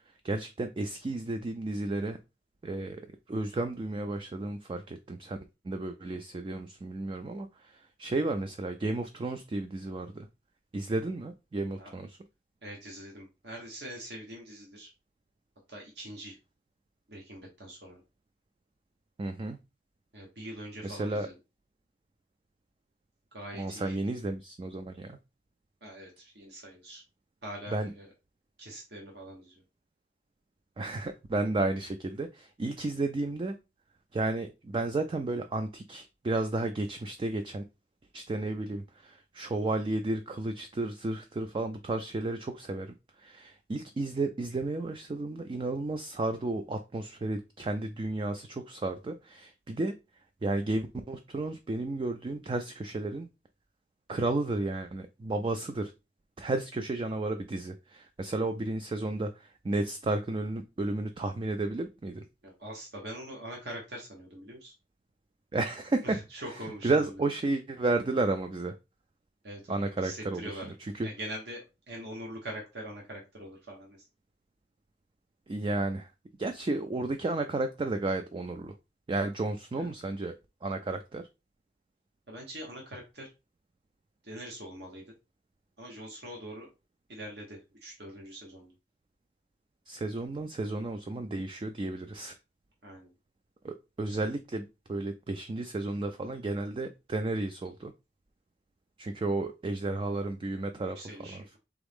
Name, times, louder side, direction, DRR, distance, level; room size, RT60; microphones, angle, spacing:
voice 1, 0.2-2.2 2.6-3.0 3.3-5.4 5.6-10.3 10.7-12.2 19.2-19.6 20.8-21.3 23.5-25.2 27.7-27.9 30.8-33.6 34.1-37.6 38.1-42.9 43.2-49.9 50.4-53.3 54.1-55.9 56.4-62.2 65.5-66.2 66.8-68.7 69.7-70.4 70.8-71.1 75.5-76.1 76.4-78.7 79.1-80.3 80.6-81.3 89.9-92.3 93.6-97.9 99.0-101.6, right 2 dB, 30° right, 7 dB, 0.3 m, -32 dB
voice 2, 12.6-14.9 15.7-16.4 17.1-18.0 20.1-21.3 23.3-24.0 25.8-27.0 27.4-28.1 28.6-29.6 62.4-64.7 66.0-67.1 69.4-70.6 71.0-74.0 79.8-79.9 82.3-83.3 84.2-85.0 85.8-86.7 87.1-88.7 92.8-93.1 100.9-101.6, right 1 dB, 65° right, -1 dB, 1.2 m, -43 dB
4.0 x 3.5 x 3.5 m, 0.27 s
head